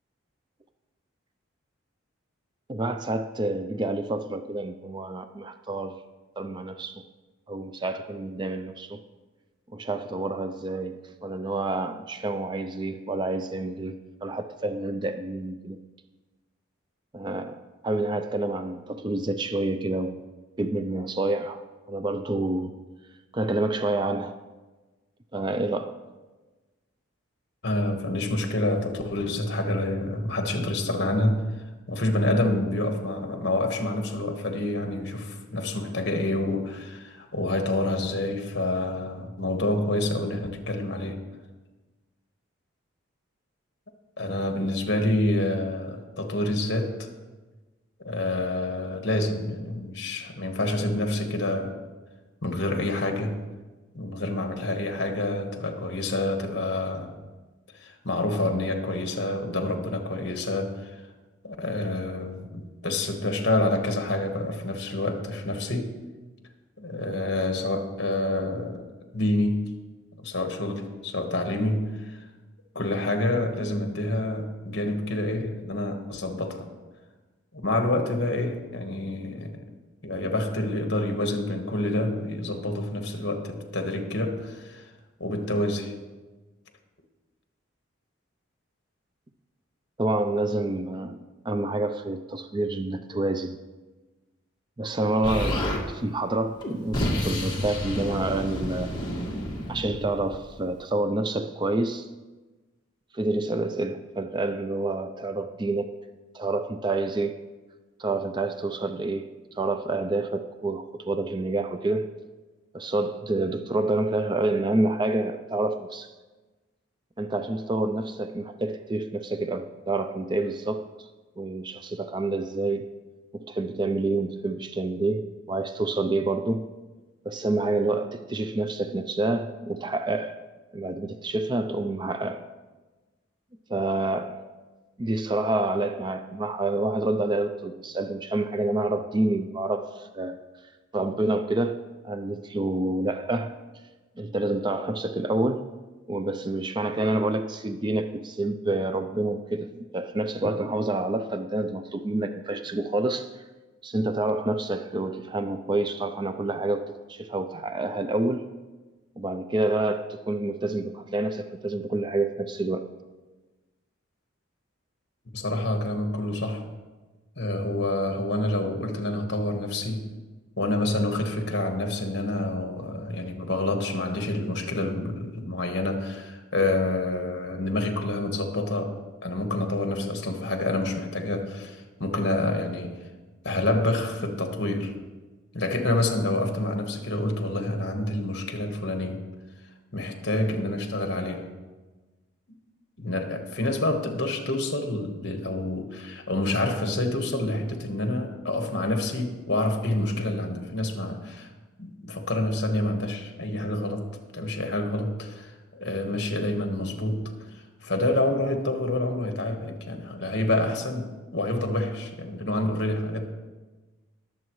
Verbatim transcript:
الواحد ساعات بيجي عليه فترة كده إن هو محتار محتار مع نفسه، أو ساعات يكون متضايق من نفسه ومش عارف يطورها إزاي، ولا إن هو مش فاهم هو عايز إيه ولا عايز يعمل إيه ولا حتى فاهم هيبدأ منين كده. آه، حابب إن أنا أتكلم عن تطوير الذات شوية كده وجيب مني نصايح. أنا برضو ممكن أكلمك شوية عنها، فإيه رأيك؟ أنا ما عنديش مشكلة. تطوير الذات حاجة لا- محدش يقدر يستغنى عنها. مفيش بني آدم بيقف مع ما وقفش مع نفسه الوقفة دي، يعني بيشوف نفسه محتاجة إيه و... وهيطورها إزاي. فموضوع كويس أوي إن إحنا نتكلم عليه. أنا بالنسبة لي آه، تطوير الذات آه، لازم، يعني مش ما ينفعش أسيب نفسي كده من غير أي حاجة، من غير ما أعملها أي حاجة تبقى كويسة، تبقى معروفة إن هي كويسة قدام ربنا كويسة. آه، بس بشتغل على كذا حاجة بقى في نفس الوقت في نفسي. آه، سواء آه، ديني، أو سواء شغلي، سواء تعليمي. كل حاجة لازم أديها جانب كده، إيه إن أنا أظبطها. ومع الوقت بقى إيه يعني، يا بخت اللي يقدر يوازن بين كل ده، يظبطه في نفس الوقت بالتدريج كده وبالتوازي. طبعا لازم. آه، أهم حاجة في التصوير إنك توازن. بس أنا مرة كنت في محاضرات الدكتور بتاعي في الجامعة قال عشان تعرف تطور نفسك كويس فضل يسأل أسئلة، فأنت قال اللي هو تعرف دينك، تعرف أنت عايز إيه، تعرف أنت عايز توصل لإيه، تعرف أهدافك وخطواتك للنجاح وكده. بس هو الدكتوراه ده في الآخر قال إن أهم حاجة تعرف نفسك. أنت عشان تطور نفسك محتاج تكتشف نفسك الأول، تعرف أنت إيه بالظبط وشخصيتك عاملة إزاي، وبتحب تعمل إيه ومبتحبش تعمل إيه وعايز توصل لإيه برضه. بس أهم حاجة الوقت تكتشف نفسك نفسها وتحققها. بعد ما تكتشفها تقوم محققها. فدي الصراحة علقت معايا. راح واحد رد عليا قال له بس قال لي مش أهم حاجة إن أنا أعرف ديني وأعرف آه، ربنا وكده. قالت له لأ، أنت لازم تعرف نفسك الأول. وبس مش معنى كده إن أنا بقول لك تسيب دينك وتسيب آه، ربنا وكده. أنت في نفس الوقت محافظ على علاقتك، ده مطلوب منك، ما ينفعش تسيبه خالص. بس أنت تعرف نفسك وتفهمها كويس وتعرف عنها كل حاجة وتكتشفها وتحققها الأول. وبعد كده بقى تكون ملتزم بك، هتلاقي نفسك ملتزم بكل حاجة في نفس الوقت. بصراحة كلامك كله صح. آه، هو هو أنا لو قلت إن أنا هطور نفسي، وأنا مثلا واخد فكرة عن نفسي إن أنا آه، يعني ما بغلطش، ما عنديش المشكلة المعينة، آه، دماغي كلها متظبطة، أنا ممكن أطور نفسي أصلا في حاجة أنا مش محتاجها. ممكن أ- يعني هلبخ في التطوير. لكن أنا مثلا لو وقفت مع نفسي كده وقلت والله أنا عندي المشكلة الفلانية، محتاج إن أنا أشتغل عليها. ن- في ناس بقى ما بتقدرش توصل ل- او او مش عارفه ازاي توصل لحته ان انا اقف مع نفسي واعرف ايه المشكله اللي عندها. في ناس مع مفكره نفسها ان هي ما عندهاش اي حاجه غلط، ما بتعملش اي حاجه غلط، آه، ماشيه دايما مظبوط. فده لا عمره هيتطور ولا عمره هيتعالج، يعني لا هيبقى احسن وهيفضل وحش، يعني لانه عنده اوريدي حاجات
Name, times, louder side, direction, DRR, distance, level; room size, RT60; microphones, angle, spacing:
voice 1, 2.7-6.0 6.4-7.0 7.5-9.0 9.7-14.0 14.2-15.8 17.1-20.2 20.6-21.6 21.9-22.7 23.3-24.4 25.3-26.0 90.0-91.2 91.4-93.6 94.8-98.9 99.7-102.1 103.1-105.9 106.3-107.4 108.0-112.1 112.7-116.1 117.2-121.1 121.4-122.9 123.3-126.7 127.3-130.4 130.7-132.4 133.7-134.4 135.0-140.4 140.9-143.5 144.2-145.7 146.1-153.4 153.8-158.5 159.2-162.9, right 2 dB, 20° right, 9 dB, 0.4 m, -28 dB
voice 2, 27.6-31.5 31.9-41.2 44.2-47.1 48.0-51.7 52.4-53.5 53.9-57.1 57.7-61.1 61.4-65.9 66.8-69.7 70.1-72.3 72.7-76.7 77.5-79.6 80.0-84.9 85.2-85.9 165.3-166.7 167.4-170.1 170.6-178.9 179.2-183.0 183.4-184.9 185.5-189.2 189.9-191.5 193.0-201.5 201.8-213.2, left 2 dB, 55° left, 4 dB, 1.3 m, -28 dB
Explosion, 95.2-95.8 96.6-100.5, left 1 dB, 20° left, 1.7 m, -29 dB
21.0 x 7.4 x 3.1 m, 1.2 s
head